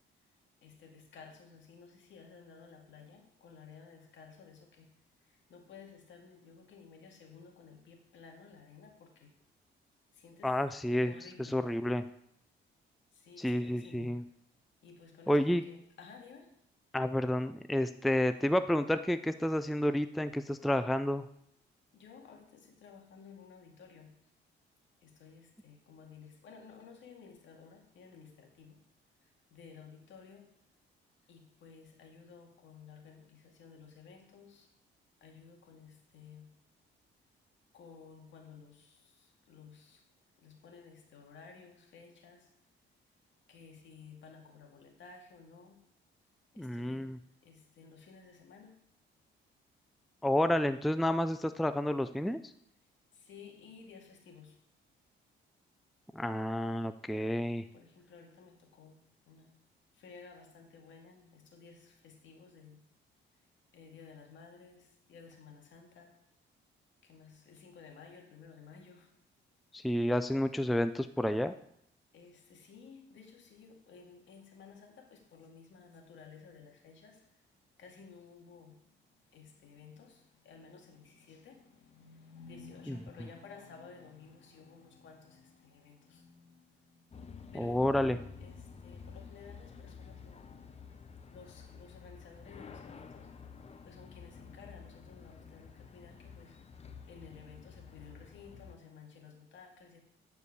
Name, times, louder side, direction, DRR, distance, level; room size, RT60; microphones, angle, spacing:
voice 1, 0.6-9.4 10.1-10.6 11.1-11.7 13.1-14.3 14.8-16.5 21.9-24.3 25.0-28.9 29.2-30.5 31.3-34.7 35.2-36.6 37.7-40.0 40.4-42.5 43.5-45.8 46.5-47.1 47.4-48.8 53.1-54.7 57.7-59.6 59.9-62.9 63.7-66.2 67.0-69.1 72.1-77.4 77.8-90.7 91.2-93.3 93.8-96.6 97.1-100.0, left 5 dB, 70° left, 2 dB, 2.1 m, -55 dB
voice 2, 10.4-11.1 11.4-12.0 13.4-14.2 15.3-15.6 16.9-21.2 46.6-47.2 50.2-52.4 56.1-57.6 69.7-71.5 82.9-83.0 87.5-88.2, left 1 dB, ahead, 11 dB, 0.4 m, -30 dB
sound 1, 87.1-98.8, left 5 dB, 30° left, 0.8 m, -50 dB
9.8 x 4.7 x 6.7 m, 0.72 s
cardioid pair, 90°, 20 cm